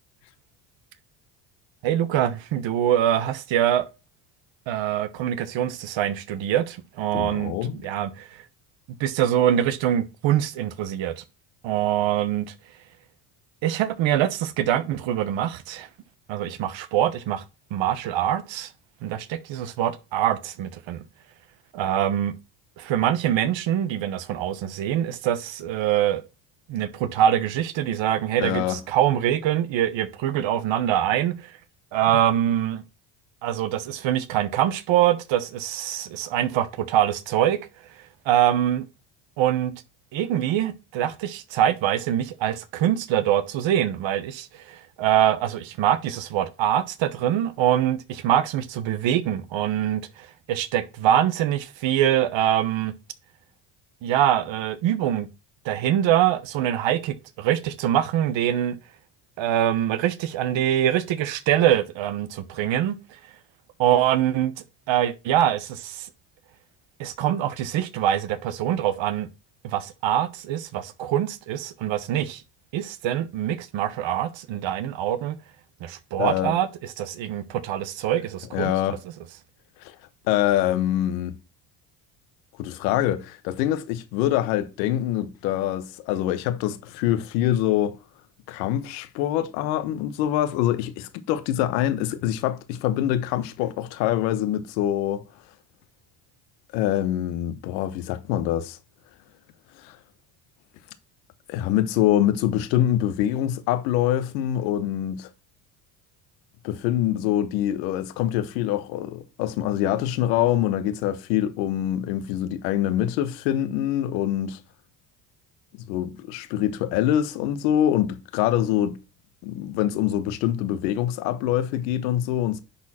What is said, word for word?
Hey Luca, du äh, hast ja äh, Kommunikationsdesign studiert und Genau. ja, bist da so in die Richtung Kunst interessiert. Und ich habe mir letztens Gedanken drüber gemacht. Also ich mache Sport, ich mache Martial Arts und da steckt dieses Wort Arts mit drin. Ähm, für manche Menschen, die, wenn das von außen sehen, ist das äh, eine brutale Geschichte. Die sagen, hey, da gibt es Ja, kaum Regeln, ihr, ihr prügelt aufeinander ein. Ähm, also das ist für mich kein Kampfsport, das ist, ist einfach brutales Zeug. Ähm, und irgendwie dachte ich zeitweise, mich als Künstler dort zu sehen, weil ich, äh, also ich mag dieses Wort Art da drin und ich mag es, mich zu bewegen. Und es steckt wahnsinnig viel, ähm, ja, äh, Übung dahinter, so einen Highkick richtig zu machen, den ähm, richtig an die richtige Stelle ähm, zu bringen. Und äh, ja, es ist, es kommt auf die Sichtweise der Person drauf an, was Art ist, was Kunst ist und was nicht. Ist denn Mixed Martial Arts in deinen Augen eine äh, Sportart? Ist das irgendein brutales Zeug? Ist es Kunst? ja. Was ist es? Ähm, Gute Frage. Das Ding ist, ich würde halt denken, dass, also ich habe das Gefühl, viel so Kampfsportarten und sowas. Also ich, es gibt doch diese ein, es, also ich, hab- ich verbinde Kampfsport auch teilweise mit so, ähm, boah, wie sagt man das? Ja, mit so, mit so bestimmten Bewegungsabläufen und befinden so die, es kommt ja viel auch aus dem asiatischen Raum und da geht es ja viel um irgendwie so die eigene Mitte finden und so Spirituelles und so und gerade so, wenn es um so bestimmte Bewegungsabläufe geht und so und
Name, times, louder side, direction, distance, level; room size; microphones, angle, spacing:
voice 1, 1.8-3.9 4.7-7.6 7.8-8.4 9.0-11.2 11.6-12.5 13.6-15.9 16.3-17.4 17.7-18.7 19.0-21.0 21.7-22.3 22.8-26.2 26.7-31.6 31.9-32.8 33.4-37.6 38.2-38.8 39.4-39.7 40.1-52.9 54.0-55.3 55.6-58.7 59.4-63.2 63.8-64.5 64.9-66.1 67.0-69.3 69.6-72.4 72.7-75.4 75.8-78.7, right 11 dB, 65° right, 1.3 m, -24 dB
voice 2, 7.1-7.8 28.4-28.8 76.2-76.5 78.5-79.0 79.8-79.9 80.3-81.4 82.6-88.0 88.5-95.2 96.7-98.8 99.8-100.0 101.5-105.3 106.6-114.6 115.9-119.0 119.4-122.6, left 12 dB, 85° left, 1.2 m, -25 dB
10.0 x 4.3 x 4.3 m
supercardioid pair, 75°, 49 cm